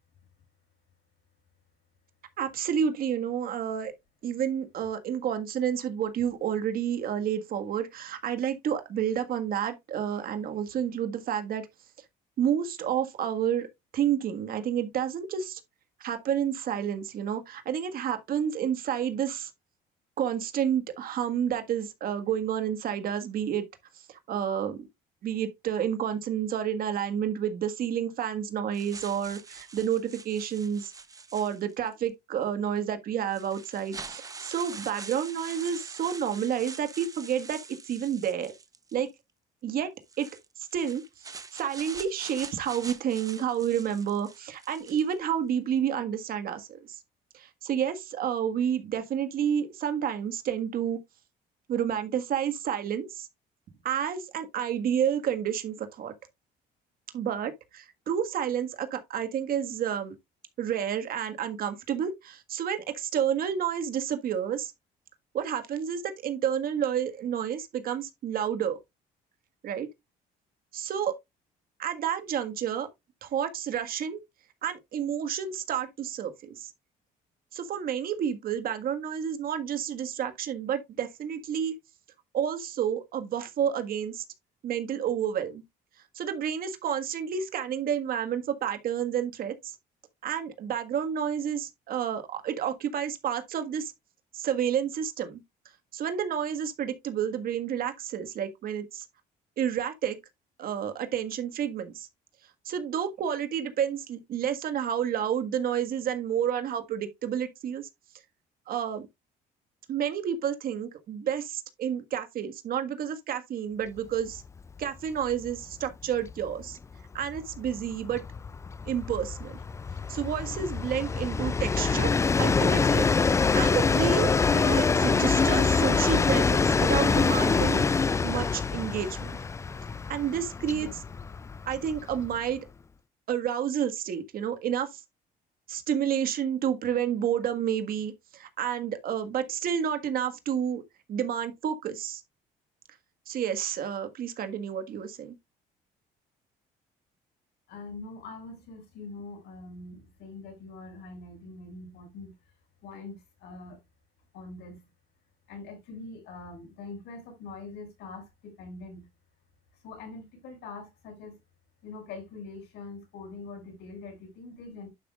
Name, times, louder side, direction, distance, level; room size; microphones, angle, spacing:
voice 1, 2.4-3.9 4.2-11.7 12.4-13.7 13.9-15.6 16.0-19.5 20.2-23.6 24.1-24.8 25.2-30.9 31.3-37.6 37.9-38.5 38.9-39.1 39.6-39.9 40.2-40.3 40.6-41.0 41.5-47.0 47.3-51.0 51.7-53.3 53.8-56.1 57.1-60.1 60.6-64.7 65.3-68.8 69.6-69.9 70.7-71.1 71.8-72.9 73.2-74.2 74.6-76.7 77.5-81.7 82.3-84.2 84.6-85.6 86.1-89.7 90.2-93.9 94.3-95.4 95.9-99.0 99.6-100.2 100.6-102.1 102.6-107.9 108.7-109.1 109.9-114.4 114.8-116.8 117.1-118.2 118.8-119.6 120.1-122.1 122.4-127.8 128.2-129.3 130.1-130.9 131.7-132.6 133.3-134.9 135.7-140.8 141.1-142.2 143.3-145.3, right 9 dB, 60° right, 1.7 m, -30 dB
sound 1, 28.7-31.9 32.8-32.9 33.3-39.1 40.0-45.2, right 4 dB, 20° right, 0.8 m, -44 dB
Train, 114.3-114.5 114.8-114.9 115.2-132.6, left 5 dB, 15° left, 0.3 m, -26 dB
voice 2, 147.7-152.3 152.8-153.8 154.3-154.9 155.5-159.1 159.8-161.4 161.8-164.9, left 3 dB, 80° left, 6.1 m, -43 dB
11.5 x 6.0 x 2.4 m
cardioid pair, 110°, 17 cm